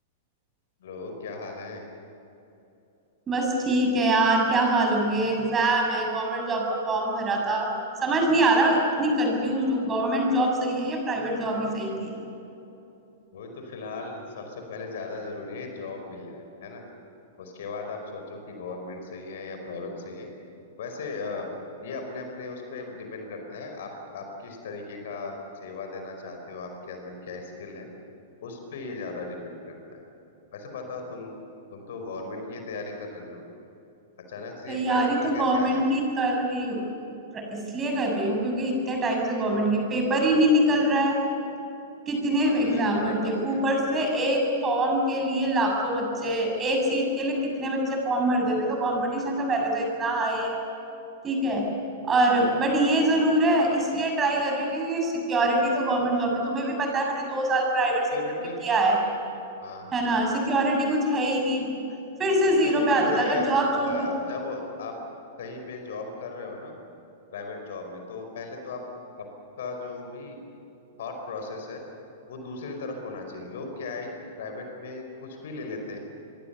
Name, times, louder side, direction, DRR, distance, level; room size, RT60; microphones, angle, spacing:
voice 1, 0.8-1.8 13.3-16.8 17.4-20.3 20.8-21.5 21.8-27.9 28.4-30.0 30.5-31.3 31.7-33.4 34.3-35.1 35.3-35.8 42.4-43.6 58.1-58.6 59.6-60.0 62.6-63.5 63.9-65.0 65.4-66.7 67.3-68.8 69.2-69.3 69.6-70.4 71.0-71.8 72.3-74.1 74.4-76.0, left 3 dB, 60° left, 4 dB, 5.1 m, -37 dB
voice 2, 3.3-7.7 8.0-12.1 34.7-41.2 42.1-50.6 51.2-51.7 52.0-59.0 59.9-61.7 62.2-64.2, right 1 dB, 20° right, 1 dB, 6.9 m, -24 dB
26.5 x 23.0 x 7.1 m, 2.9 s
figure-of-eight pair, 100°, 0 cm